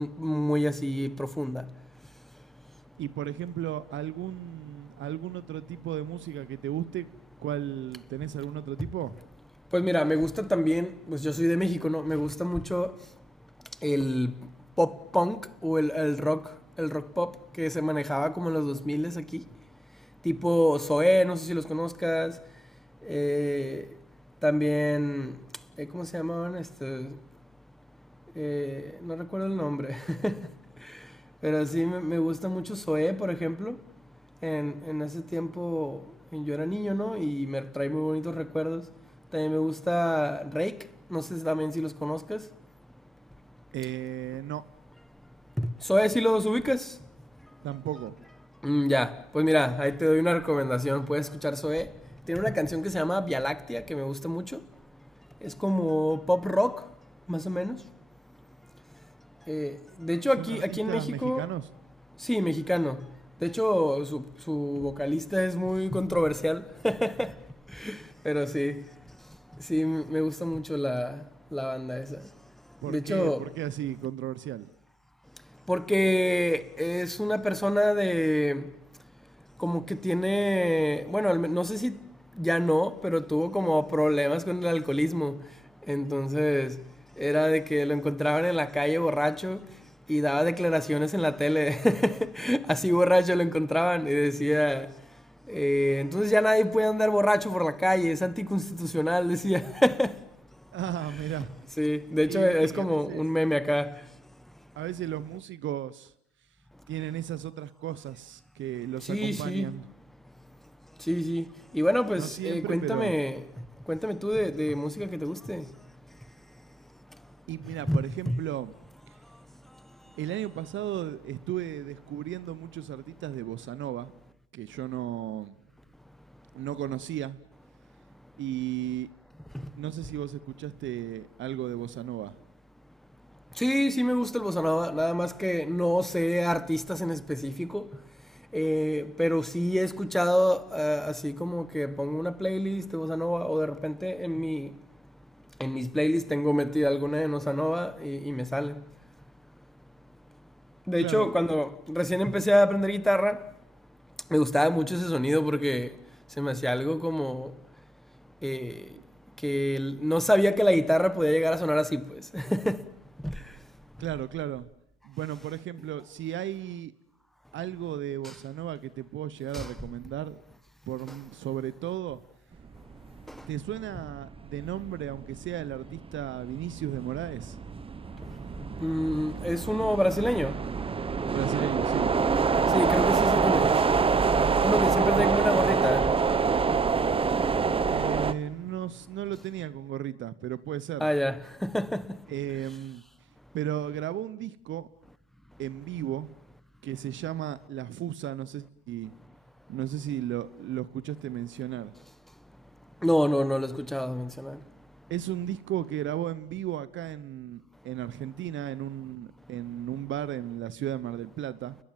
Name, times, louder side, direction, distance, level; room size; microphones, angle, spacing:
voice 1, 0.0-1.7 9.7-12.9 13.8-14.3 14.8-16.4 16.8-19.4 20.2-22.4 23.0-23.8 24.4-25.4 25.8-27.1 28.4-30.5 31.4-33.8 34.4-36.0 36.3-38.8 39.3-40.8 41.1-42.4 45.6-46.9 48.6-51.9 52.3-54.6 55.4-56.8 57.3-57.8 59.5-61.5 62.2-63.0 63.4-67.3 67.8-68.0 68.2-68.8 69.7-71.2 71.5-72.2 72.9-73.4 75.7-78.7 79.6-82.0 82.4-85.4 85.9-86.8 87.2-89.6 90.1-94.9 95.5-100.2 101.8-103.9 109.1-109.8 111.1-111.4 111.7-113.4 113.9-115.6 117.9-118.4 133.6-137.9 138.5-144.7 145.6-148.7 150.9-153.4 154.3-155.9 156.4-157.5 158.4-158.8 159.4-162.8 163.2-163.3 169.5-169.7 178.8-180.5 182.7-183.7 184.6-186.1 191.0-192.2 203.0-204.6, equal, ahead, 1.2 m, -27 dB
voice 2, 3.0-7.1 7.4-9.1 43.7-44.6 47.6-48.1 60.4-61.7 72.8-74.7 100.7-101.5 102.3-103.2 104.8-106.1 106.9-109.8 112.2-113.1 117.5-118.7 120.2-124.1 124.5-125.5 126.5-127.4 128.4-129.1 129.8-132.4 151.0-151.3 164.0-164.7 165.0-166.9 167.5-170.4 170.9-172.2 173.5-177.6 181.3-182.1 185.1-185.4 187.8-191.1 192.3-193.0 193.5-194.9 195.6-196.3 196.8-199.1 199.7-201.9 205.1-211.8, right 12 dB, 40° right, 1.0 m, -34 dB
sound 1, 173.3-173.6 174.0-188.3, right 5 dB, 15° right, 1.2 m, -26 dB
30.0 x 21.5 x 7.6 m
hypercardioid pair, 95°, 31 cm